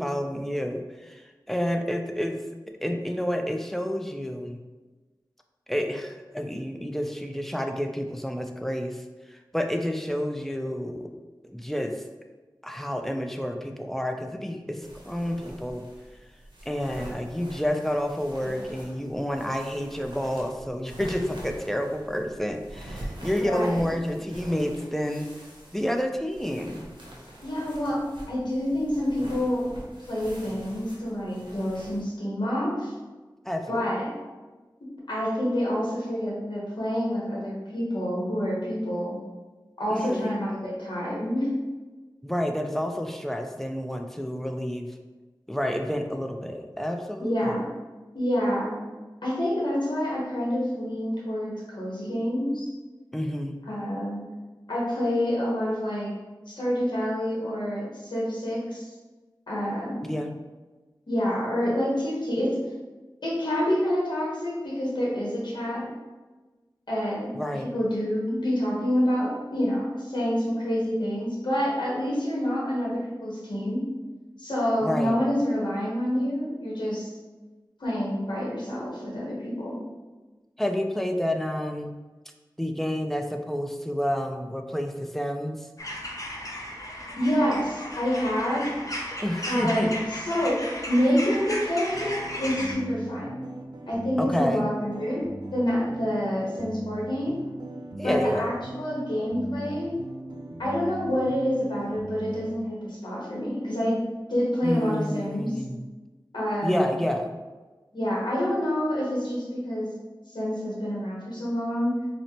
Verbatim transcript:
following you. And it, it's, and you know what, it shows you, it, you, you just, you just try to give people so much grace, but it just shows you just how immature people are, because it be, it's grown people, and like you just got off of work and you on I hate your boss, so you're just like a terrible person. You're yelling more at your teammates than the other team. Yeah, well, I do think some people play games to like build some steam off, Absolutely. but I think they also forget that they're playing with other people who are people also trying to have a good time. Right, that is also stressed and want to relieve, right, vent a little bit. Absolutely. Yeah, yeah. I think that's why I kind of lean towards cozy games. Mm-hmm. Uh, I play a lot of like Stardew Valley or Civ six. Uh, Yeah. yeah, or like T F T. It's it can be kind of toxic because there is a chat and Right. people do be talking about, you know, saying some crazy things, but at least you're not on other people's team. So no Right. one is relying on you. You're just playing by yourself with other people. Have you played that um the game that's supposed to um replace The Sims? Yes, I have. Um, so making the character is super fun. I think it's a Okay. lot harder than that the Sims four game. But Yeah, the yeah. actual gameplay, I don't know what it is about it, but it doesn't hit the spot for me. Because I did play a lot of Sims. Mm. Uh, Yeah, yeah. yeah, I don't know if it's just because Sims has been around for so long,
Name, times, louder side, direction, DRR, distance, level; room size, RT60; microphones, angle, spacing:
voice 1, 0.0-2.4 2.8-4.6 5.7-11.1 11.4-12.0 12.6-15.8 16.6-25.3 25.7-26.8 33.5-33.9 39.9-40.4 42.2-44.9 45.5-47.6 53.1-53.6 60.0-60.4 67.3-67.7 74.8-75.2 80.6-81.9 82.6-85.7 89.1-89.9 94.2-94.7 98.0-98.5 104.6-105.8 106.6-107.4, equal, 5° left, 4 dB, 0.4 m, -29 dB
sound 1, 14.8-32.0, right 1 dB, 80° right, 0.8 m, -44 dB
voice 2, 23.4-23.8 27.4-28.0 28.3-29.7 30.1-32.9 33.7-34.1 34.8-39.2 39.8-41.5 47.2-47.7 48.1-48.7 49.2-52.7 53.7-54.2 54.7-56.1 56.5-58.9 59.5-60.0 61.1-62.5 63.2-65.9 66.9-67.3 67.7-73.9 74.4-77.1 77.8-79.8 87.2-88.7 89.4-89.9 90.1-90.6 90.9-93.4 93.9-95.2 95.5-97.4 98.0-100.0 100.6-104.0 104.3-105.5 106.3-106.9 107.9-109.9 110.3-111.9, equal, 65° left, -5 dB, 1.1 m, -27 dB
sound 2, 85.8-92.7, left 1 dB, 45° left, 0.6 m, -35 dB
sound 3, 91.9-102.5, right 2 dB, 60° right, 0.4 m, -39 dB
4.2 x 2.0 x 2.9 m, 1.2 s
wide cardioid pair, 40°, 8 cm